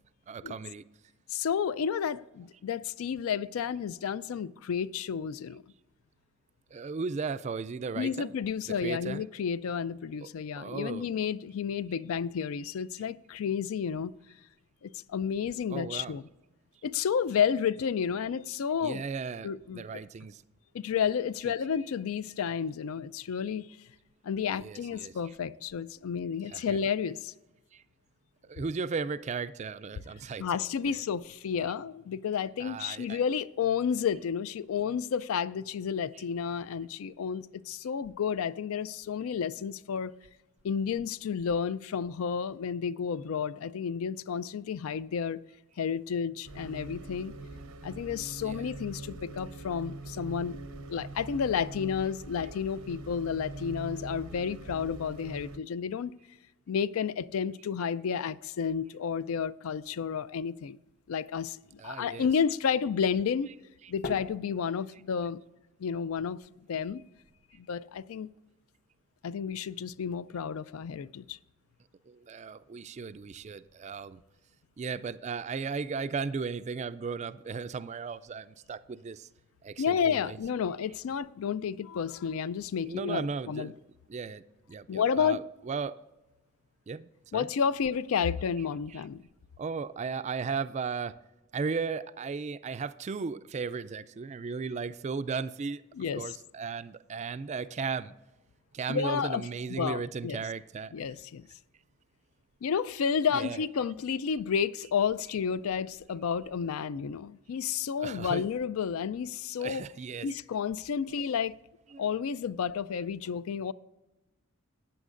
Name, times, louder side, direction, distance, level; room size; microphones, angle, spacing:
voice 1, 0.3-0.8 6.7-8.3 8.6-9.2 10.2-10.3 10.6-11.1 15.7-16.2 18.8-20.4 21.4-21.6 24.5-25.1 26.5-26.8 28.5-31.0 32.6-33.2 48.4-48.7 61.8-62.4 72.1-74.2 74.8-79.3 79.6-80.4 82.9-83.7 84.1-84.4 84.7-85.9 86.9-87.5 89.6-91.1 91.5-95.8 96.1-98.1 98.7-100.9 103.3-103.7 105.3-105.4 108.0-108.5 109.6-110.3 111.1-111.2 111.9-112.1, right 5 dB, 30° right, 0.3 m, -36 dB
voice 2, 1.3-5.6 8.0-14.1 14.8-16.2 16.8-19.0 19.4-19.8 20.7-23.7 24.2-27.3 30.4-40.2 40.6-45.4 45.8-47.3 47.8-50.6 50.9-56.1 56.7-60.8 61.1-63.5 63.9-65.4 65.8-66.4 66.7-67.0 67.6-68.3 69.2-71.4 79.8-83.7 84.9-85.4 87.3-89.2 95.9-96.4 98.9-100.4 100.9-101.5 102.6-109.8 110.2-111.6 112.0-113.7, left 7 dB, 75° left, 0.4 m, -31 dB
sound 1, 46.5-55.6, right 2 dB, 80° right, 0.7 m, -43 dB
sound 2, 59.6-65.5, left 2 dB, 50° left, 0.8 m, -46 dB
14.5 x 9.1 x 2.5 m
head